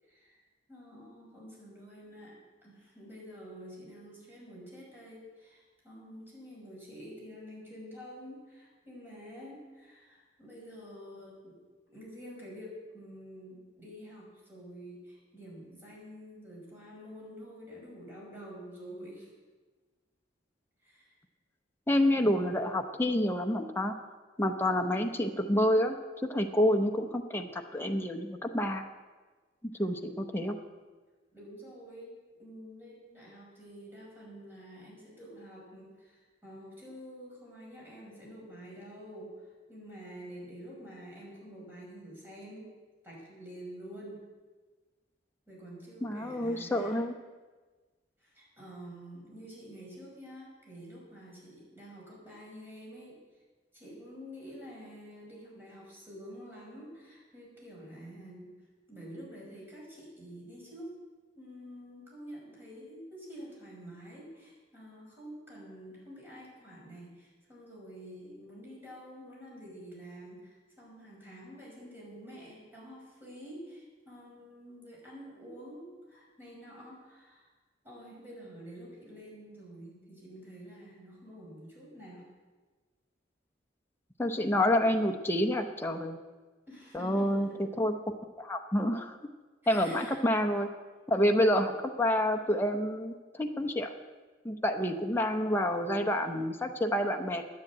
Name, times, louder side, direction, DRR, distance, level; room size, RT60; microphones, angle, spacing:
voice 1, 0.0-19.3 20.8-21.2 22.1-22.2 29.7-29.8 31.3-42.7 43.0-44.2 45.5-47.1 48.2-53.2 53.7-58.6 58.9-61.0 61.4-77.5 77.8-82.3 86.7-87.6 89.6-90.2, equal, 10° right, -5 dB, 5.5 m, -48 dB
voice 2, 21.9-23.9 24.4-26.0 26.2-28.8 29.6-30.6 46.0-47.1 84.2-86.2 86.9-87.5 87.8-87.9 88.4-89.2 89.7-90.7 91.1-93.9 94.4-97.4, left 1 dB, 15° left, 4 dB, 0.7 m, -28 dB
10.5 x 9.0 x 8.5 m, 1.3 s
head